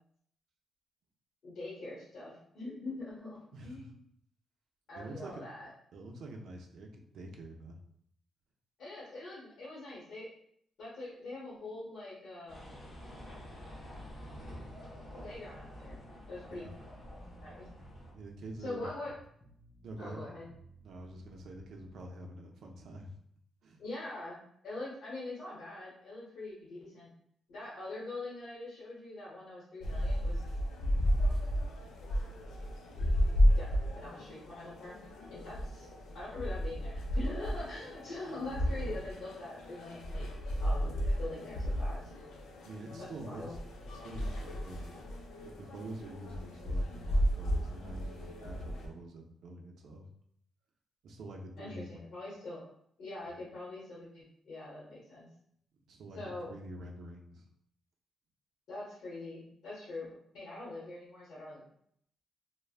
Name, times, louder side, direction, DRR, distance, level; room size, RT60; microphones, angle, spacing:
voice 1, 1.4-3.4 3.6-4.0 4.9-5.7 8.8-10.3 10.8-12.7 15.2-16.6 17.4-17.7 18.6-19.1 20.0-20.5 23.8-27.1 27.5-30.4 33.5-33.7 34.0-34.9 35.3-35.9 36.1-40.3 40.6-40.9 41.2-42.1 43.0-43.5 51.6-52.7 53.0-55.3 56.1-56.5 58.7-61.6, left 2 dB, 55° left, -8 dB, 1.0 m, -43 dB
voice 2, 3.5-3.9 4.9-5.4 5.9-6.9 7.1-7.8 16.5-16.7 18.1-18.9 19.8-20.2 20.8-23.1 23.6-23.8 42.6-43.6 43.9-45.0 45.4-50.1 51.0-52.0 53.3-53.4 55.9-57.5, right 1 dB, 55° right, 1 dB, 0.4 m, -46 dB
sound 1, 12.5-18.1, equal, 35° left, 1.4 m, -48 dB
sound 2, 16.7-22.1, right 2 dB, 15° left, 0.5 m, -58 dB
sound 3, 29.8-48.9, equal, 85° left, 0.5 m, -33 dB
3.2 x 2.0 x 2.3 m, 0.69 s
cardioid pair, 175°, 0 cm